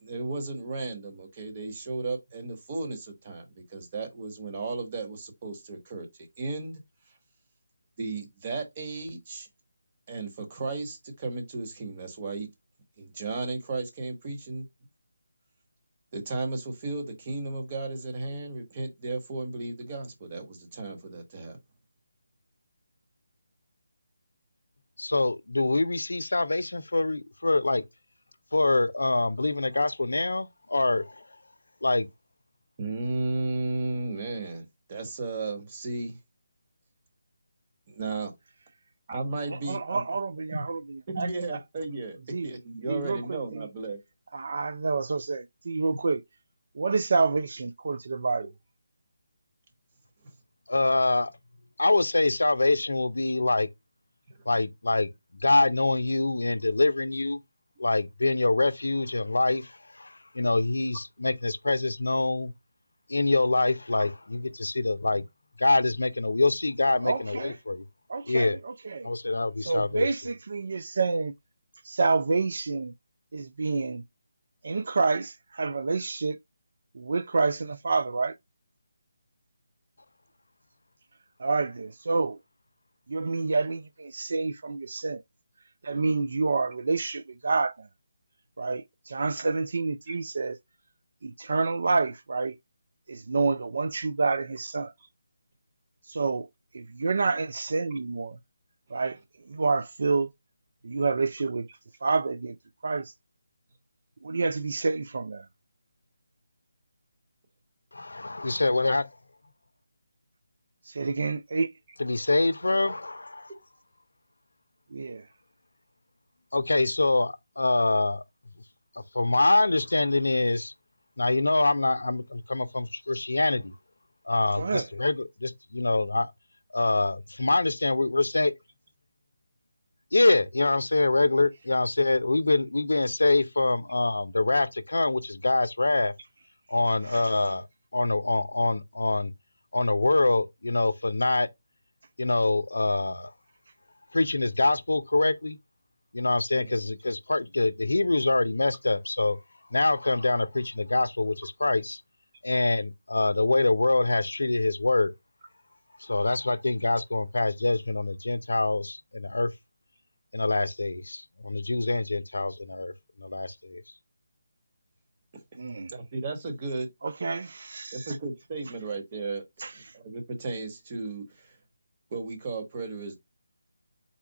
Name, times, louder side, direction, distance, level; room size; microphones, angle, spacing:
voice 1, 0.0-6.1 6.4-6.8 8.0-9.5 10.1-12.5 13.0-14.7 16.1-21.6 32.8-36.2 37.9-38.3 39.1-40.0 40.5-40.6 41.1-42.2 42.4-44.0 50.2-50.3 63.9-64.1 90.1-90.2 165.3-165.4 165.9-166.9 167.9-169.4 169.7-171.6 172.1-173.2, right 3 dB, 35° right, 1.3 m, -34 dB
voice 2, 25.0-27.8 28.5-31.1 31.8-32.1 50.7-51.3 51.8-53.7 54.5-55.1 55.4-57.4 57.8-62.5 63.1-65.2 65.6-67.8 68.3-68.6 69.0-70.1 107.9-109.1 112.0-113.5 116.5-118.2 119.1-120.7 121.2-123.7 124.3-126.3 126.7-128.5 130.1-136.1 136.7-137.7 137.9-139.3 139.7-141.5 142.2-143.3 144.1-145.6 146.1-149.4 149.7-152.0 152.4-155.1 156.0-159.5 160.3-162.9 163.2-163.8, left 2 dB, 80° left, 0.5 m, -25 dB
voice 3, 39.5-40.8 41.2-41.3 42.3-42.5 42.9-43.6 44.3-46.2 46.8-48.5 67.0-67.6 68.1-69.1 69.6-71.3 71.8-72.9 73.3-74.0 74.6-76.4 76.9-78.3 81.4-82.4 83.1-85.2 85.8-87.9 88.6-90.6 91.2-92.5 93.1-94.9 96.1-96.5 96.7-98.4 98.9-99.2 99.5-100.3 100.8-101.7 102.0-102.6 102.8-103.1 104.2-105.5 110.9-111.7 114.9-115.2 124.6-124.9 137.1-137.2 165.6-165.9 167.0-168.2 169.6-169.7, right 4 dB, 60° right, 0.3 m, -28 dB
4.2 x 2.3 x 4.6 m
figure-of-eight pair, 155°, 0 cm